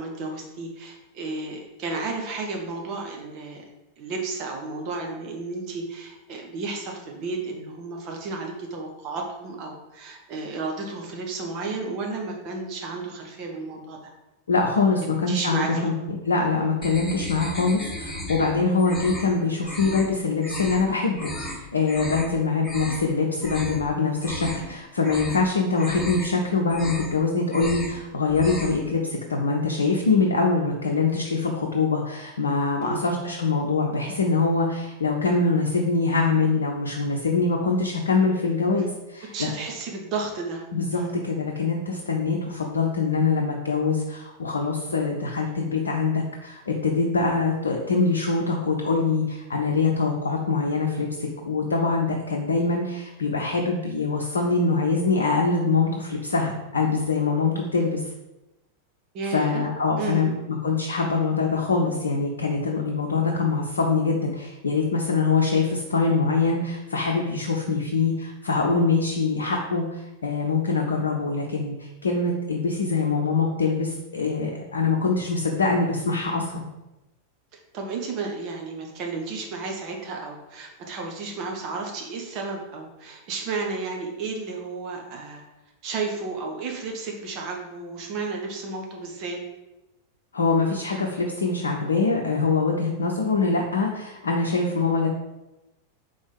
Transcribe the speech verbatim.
لمّا اتجوزتيه آآ كان عارف حاجة بموضوع ال اللبس أو موضوع إن إن أنتِ آآ بيحصل في البيت إن هم فارضين عليكِ توقعاتهم أو آآ إرادتهم في لبس معيّن والّا ما كانش عنده خلفية بالموضوع ده؟ لأ ما خالص، ما كانش اتكلمتيش معاه عنده فيه؟ خلفية، لأ، لأ، ما اتكلمتش معاه خالص، وبعدين هو جه كان بيشوفني بالبس اللبس اللي أنا باحبه، آآ بانزل معاه بنفس اللبس، بانزل معاه بنفس الشكل، فما ينفعش أنت واخدني بشكل وبعد ما تتجوزني تقول لي غيّري طريقة لبسِك، طب ما أنت شايفني من الأول ما اتكلمتش ليه في الخطوبة، ما ما أثرتش في الموضوع، بحيث إن هو لو كان مناسبني هاعمل، لو مش مناسبني ما كنتش هاكمّل في ما الجواز، كنتيش لأ هتحسي بالضغط ده. بالضبط كده، لكن أنت استنّيت وفضّلت إن أنا لمّا أتجوّز وخلاص دخلت البيت عندك، ابتديت بقى ت تملي شروطك وتقول لي أنا ليّا توقعات معيّنة في لبسِك، وطبعًا ده كان دايمًا بيبقى حابب يوصّل لي إنه عايزني أقلِّد مامته في لبسها، ألبس زي ما مامته بتلبس. ف ياه! آه، فأنا إمم. ما كنتش حابة الوضع ده خالص، يعني كانت الموضوع ده كان معصّبني جدًا، يا ريت مثلًا هو شايف style معيّن فحابب يشوفني فيه، فهاقول ماشي حقه آآ ممكن أجرّبه، لكن كلمة البسي زي ما ماما بتلبس آآ أنا ما كنتش مصدّقة إني باسمعها أصلًا. طب أنتِ ما يعني ما اتكلمتيش معاه ساعتها أو ما اتحاورتيش معاه بس عرفتِ إيه السبب أو إشمعنى يعني إيه اللي هو آآ شايفه أو إيه في لبسِك مش عاجبه وإشمعنى لبس مامته بالذات؟ هو ما فيش حاجة في لبسي مش عاجباه، آآ هو وجهة نظره إن لأ، أنا شايف ماما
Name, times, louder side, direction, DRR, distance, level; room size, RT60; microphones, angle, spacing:
voice 1, 0.0-3.6 4.0-14.1 15.0-15.9 32.8-33.0 39.3-40.6 40.9-41.2 59.1-59.6 60.0-60.3 77.5-85.4 85.8-89.4, right 3 dB, 40° right, 1 dB, 1.3 m, -32 dB
voice 2, 14.5-15.9 16.3-29.0 29.3-39.5 40.7-58.0 59.3-60.3 60.6-76.6 90.3-95.1, left 4 dB, 70° left, 0 dB, 0.7 m, -24 dB
sound 1, 16.8-18.5 18.8-19.3 19.6-20.1 20.4-20.8 21.2-21.6 21.9-22.3 22.6-23.0 23.4-23.8 24.1-24.7 25.0-25.4 25.8-26.3 26.6-27.2 27.5-28.0 28.2-28.8, left 1 dB, ahead, 2.0 m, -34 dB
5.3 x 3.8 x 5.2 m, 0.99 s
figure-of-eight pair, 90°, 0 cm